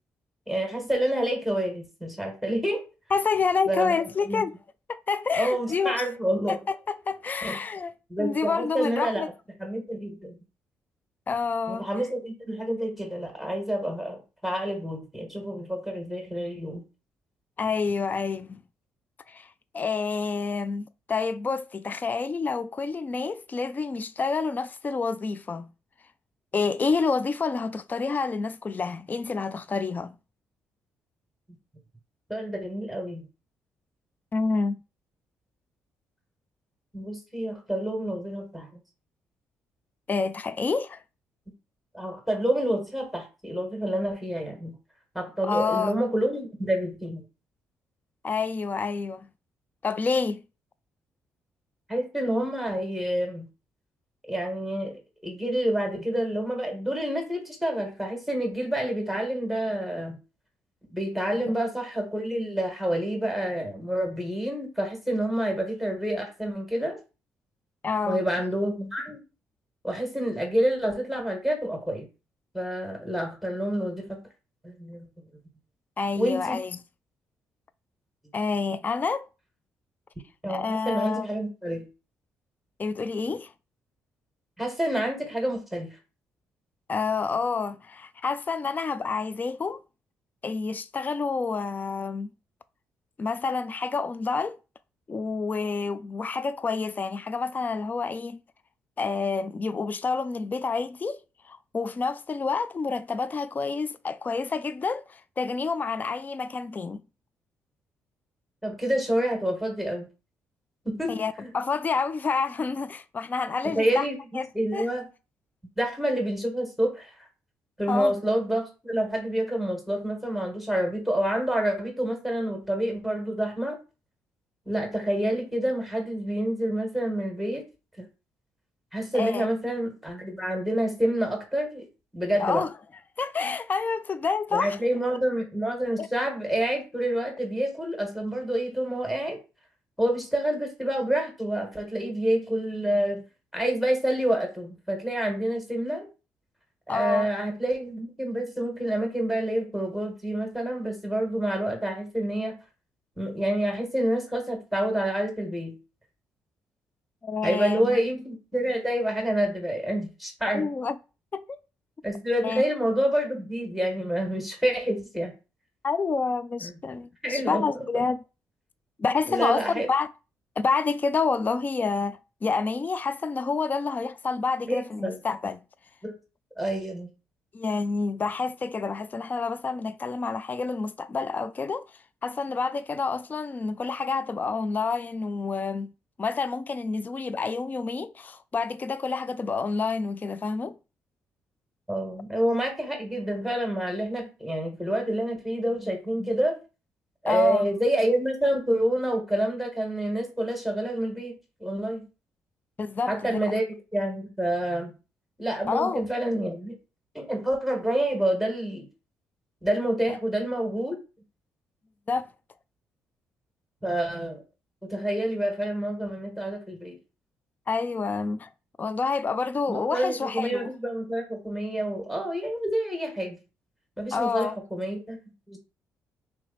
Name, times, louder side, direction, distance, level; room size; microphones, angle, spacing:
voice 1, 0.5-2.8 3.7-3.9 4.3-4.4 5.3-6.6 7.4-7.6 8.1-9.3 9.6-10.4 11.7-16.8 32.3-33.2 36.9-38.7 41.9-44.7 45.1-47.2 51.9-53.5 54.3-60.2 60.9-67.0 68.1-69.2 69.8-72.1 72.5-74.3 74.6-75.1 76.2-76.6 80.4-81.9 84.6-86.0 108.6-110.1 110.8-111.5 113.6-115.1 115.8-117.3 117.8-123.8 124.6-127.6 128.0-128.1 128.9-131.8 132.1-132.6 134.5-139.4 140.0-143.2 143.5-146.1 146.9-152.6 153.2-155.8 157.4-160.7 162.0-165.3 166.6-166.7 167.2-167.6 169.2-169.9 174.7-175.2 176.0-176.1 176.6-177.1 191.9-196.6 197.2-202.0 203.1-203.6 203.9-204.9 205.4-206.7 207.1-208.9 209.6-211.0 213.8-214.4 214.8-217.0 219.7-223.4 224.0-225.2 225.5-225.6, right 1 dB, ahead, 1.6 m, -28 dB
voice 2, 3.1-4.6 4.9-6.1 6.5-7.9 8.2-9.3 11.3-12.1 17.6-18.6 19.3-25.7 26.5-30.1 34.3-34.8 40.1-41.0 45.4-46.0 48.2-49.3 49.8-50.4 61.3-61.5 67.8-68.3 76.0-76.8 78.3-79.3 80.5-81.3 82.8-83.5 86.9-89.8 90.4-92.3 93.2-94.6 95.1-98.4 99.0-101.2 101.4-107.0 111.1-114.1 114.3-114.9 117.9-118.2 129.1-129.5 132.4-134.9 136.0-136.1 146.9-147.3 157.2-158.0 160.5-161.0 161.3-161.6 162.4-162.6 165.8-168.2 169.0-170.1 170.6-175.6 177.5-181.9 182.2-185.9 186.2-190.8 197.3-197.7 202.8-203.5 205.7-206.1 210.1-210.2 212.1-212.3 217.7-218.5 218.8-220.7 224.1-224.6, left 4 dB, 30° left, 0.3 m, -28 dB
3.3 x 3.0 x 3.9 m
supercardioid pair, 55°, 6 cm